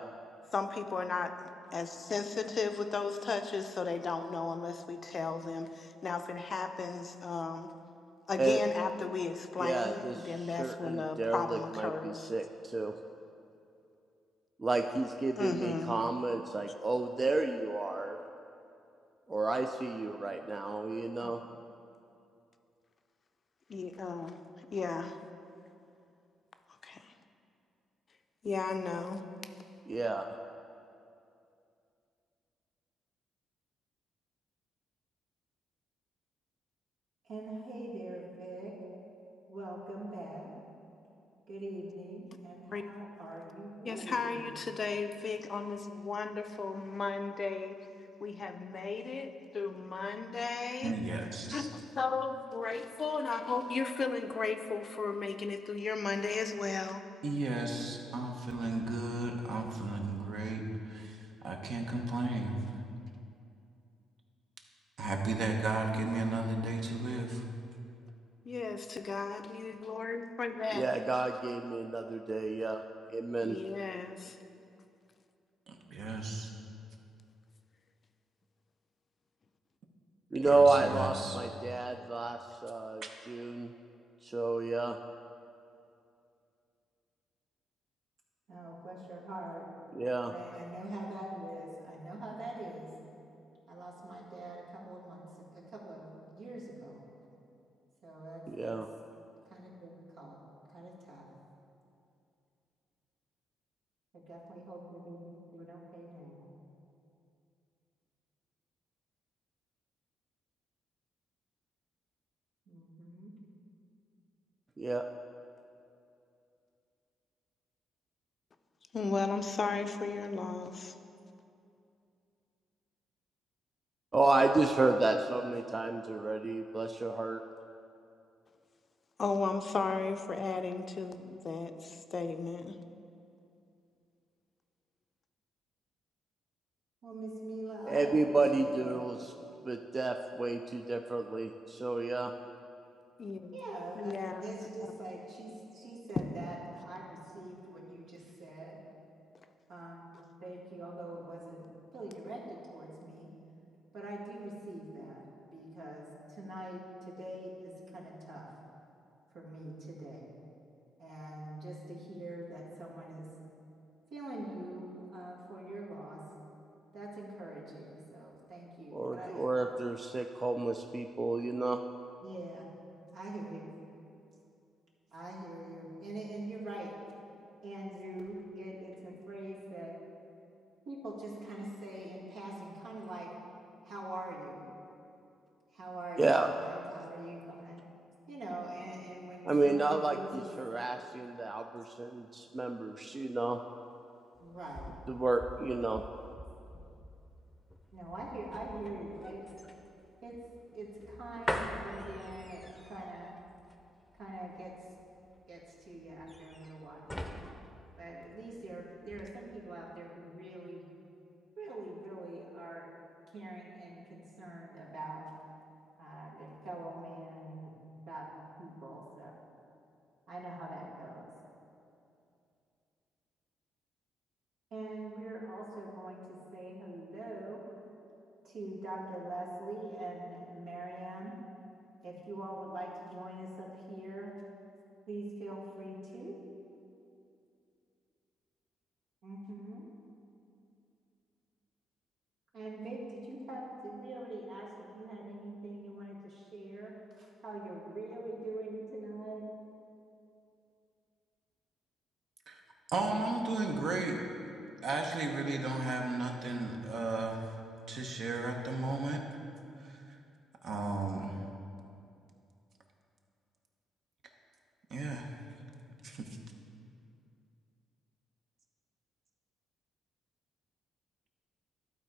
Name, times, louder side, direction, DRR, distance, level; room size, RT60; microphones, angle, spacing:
voice 1, 0.5-1.3 1.7-7.7 8.3-12.3 15.4-16.0 21.2-21.3 23.7-24.3 24.7-25.2 26.8-27.1 28.4-29.2 42.7-42.8 43.8-47.8 48.2-50.9 51.5-57.0 68.5-70.8 73.4-74.4 118.9-120.9 129.2-132.8 143.2-143.6 144.0-144.7, left 4 dB, 40° left, 8 dB, 0.5 m, -35 dB
voice 2, 9.6-13.0 14.6-18.2 19.3-21.4 29.9-30.3 70.7-72.8 73.1-73.6 80.3-83.7 84.2-85.0 89.9-90.3 98.5-98.9 114.8-115.1 124.1-127.4 137.8-139.3 139.6-142.3 168.9-171.8 186.2-186.5 189.5-193.6 195.1-196.0, right 3 dB, 25° right, 5 dB, 0.3 m, -31 dB
voice 3, 37.2-38.7 39.5-40.5 41.5-44.5 88.5-89.7 90.3-92.9 93.7-97.0 98.0-98.7 99.5-100.4 100.7-101.3 104.1-106.5 112.7-113.3 137.0-139.1 143.5-148.8 149.7-153.3 153.9-155.2 155.5-158.5 159.3-160.3 161.0-163.3 164.1-166.2 166.9-169.5 172.2-172.7 173.1-173.7 175.1-176.9 177.6-179.9 180.9-183.3 183.8-184.6 185.7-187.8 188.3-190.5 194.4-194.9 197.9-199.4 200.2-200.4 200.7-203.3 204.1-204.7 205.5-207.2 208.0-210.8 211.6-212.9 213.3-215.2 216.0-217.7 218.1-218.3 218.6-219.3 220.3-221.3 224.7-227.6 228.4-231.3 232.0-234.3 235.1-236.3 239.2-239.9 242.5-249.4, right 1 dB, 85° right, -5 dB, 1.9 m, -44 dB
voice 4, 50.8-51.7 57.2-62.6 65.0-67.4 75.7-76.5 80.4-81.4 83.0-83.1 252.5-252.6 252.9-254.2 254.8-257.5 257.9-259.2 259.8-260.0 260.6-261.4 264.9-265.3 266.0-266.3, right 2 dB, 60° right, 3 dB, 0.9 m, -35 dB
sound 1, 194.4-208.7 209.1-209.3, equal, 5° left, 0.7 m, -44 dB
12.0 x 4.0 x 4.6 m, 2.6 s
cardioid pair, 90°, 0 cm